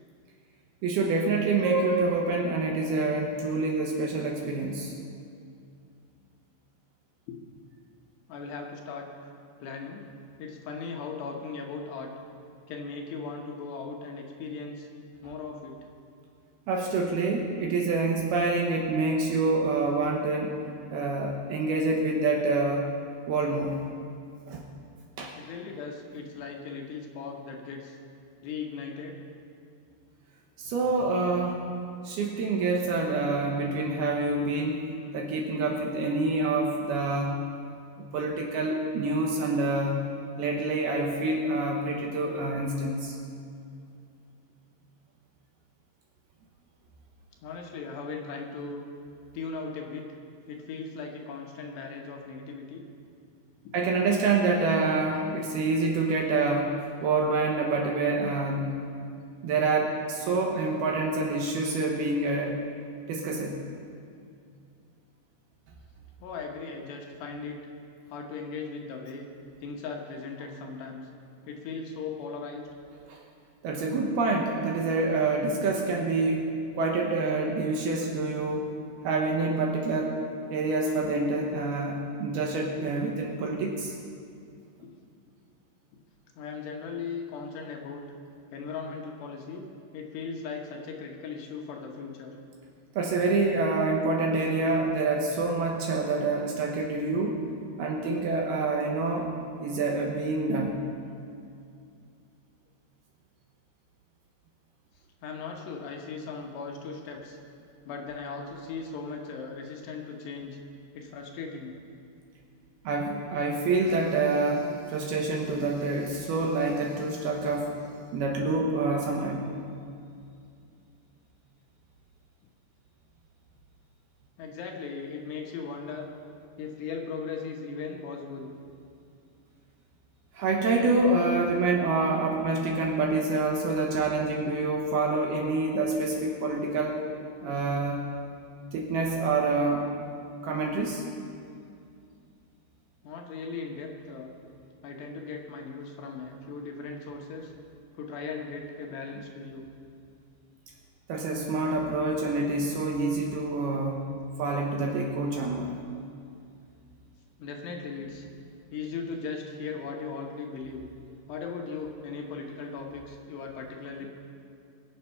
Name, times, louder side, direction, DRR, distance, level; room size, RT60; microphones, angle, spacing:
voice 1, 0.8-4.9 16.7-20.6 20.9-22.9 23.3-23.8 24.5-24.6 25.2-25.3 30.6-31.8 32.0-34.9 35.1-37.4 38.1-40.0 40.4-43.2 53.7-56.7 57.0-58.7 59.4-62.6 63.1-63.6 73.1-73.2 73.6-76.5 76.7-78.7 79.0-80.2 80.5-83.9 92.9-97.4 97.8-99.3 99.6-100.8 112.8-117.7 118.1-119.4 130.3-137.0 137.4-138.0 138.7-139.9 140.4-141.0 151.1-154.1 154.4-155.7, right 3 dB, 75° right, 0 dB, 2.6 m, -27 dB
voice 2, 8.3-9.3 9.6-10.1 10.4-12.1 12.7-14.9 15.2-15.8 25.4-28.0 28.4-29.2 47.4-48.9 49.3-50.1 50.5-52.8 66.2-67.7 68.1-69.3 69.6-71.1 71.5-72.7 84.8-84.9 86.4-88.1 88.5-89.7 89.9-92.4 105.2-107.4 107.8-110.6 110.9-111.8 124.4-126.1 126.6-128.5 143.0-144.3 144.8-147.5 147.9-149.6 157.4-158.3 158.7-160.9 161.3-164.1, left 5 dB, 75° left, 2 dB, 3.0 m, -38 dB
21.5 x 7.5 x 5.6 m, 2.4 s
omnidirectional pair, 5.3 m